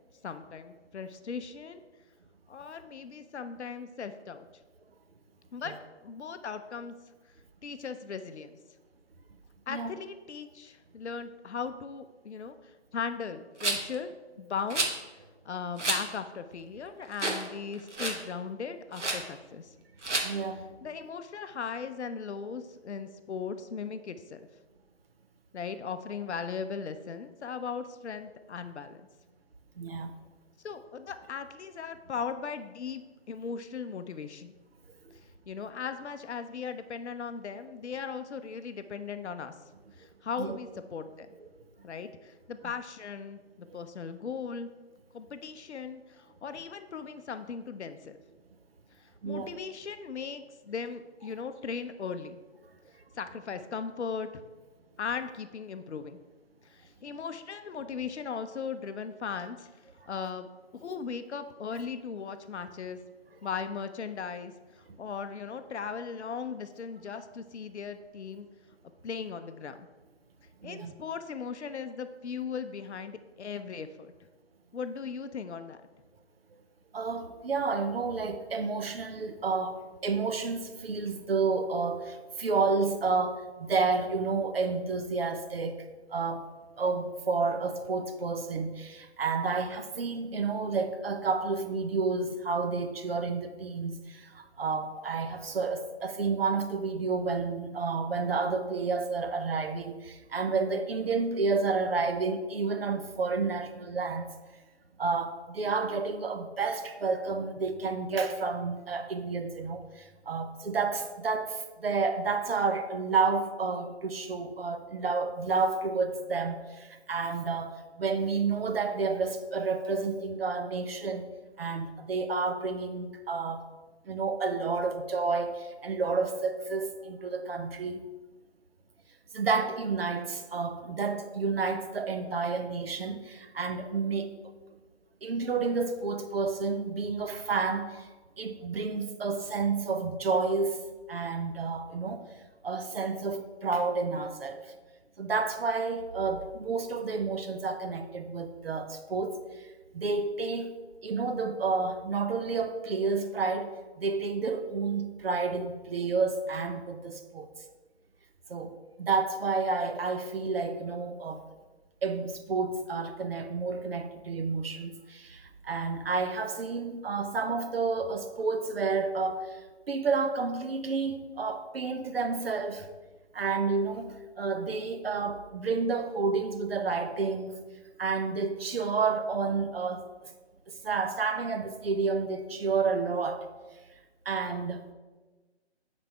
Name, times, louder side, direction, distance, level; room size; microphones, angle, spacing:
voice 1, 0.2-1.8 2.5-4.5 5.5-5.7 6.0-7.0 7.6-8.6 9.7-14.1 14.4-15.2 15.4-19.7 20.8-24.5 25.5-29.0 30.6-33.0 33.3-34.5 35.5-39.5 40.0-41.3 41.8-44.7 45.1-48.2 49.0-52.4 53.1-54.3 55.0-56.2 56.6-59.7 60.1-60.5 60.8-63.0 63.4-68.5 69.0-69.9 70.6-74.1 74.7-75.8, left 6 dB, 75° left, 0.6 m, -38 dB
Rattle, 13.6-14.0 14.7-15.0 15.8-16.0 16.5-16.6 17.1-17.5 17.7-18.2 18.9-19.2 20.0-20.3, right 2 dB, 90° right, 1.2 m, -29 dB
voice 2, 20.2-20.7 29.8-30.1 35.0-35.1 40.4-40.6 43.7-43.8 49.2-49.5 64.9-65.0 70.6-70.9 76.9-85.8 86.1-86.5 86.8-104.4 105.0-123.7 124.1-128.1 129.3-134.3 135.2-138.1 138.4-140.8 141.1-142.3 142.6-144.7 145.2-150.7 151.0-157.5 158.5-161.4 162.0-169.6 169.9-172.9 173.3-177.6 178.0-180.3 180.7-183.5 184.3-184.8, right 4 dB, 55° right, 0.7 m, -30 dB
6.6 x 4.1 x 4.4 m
figure-of-eight pair, 140°, 34 cm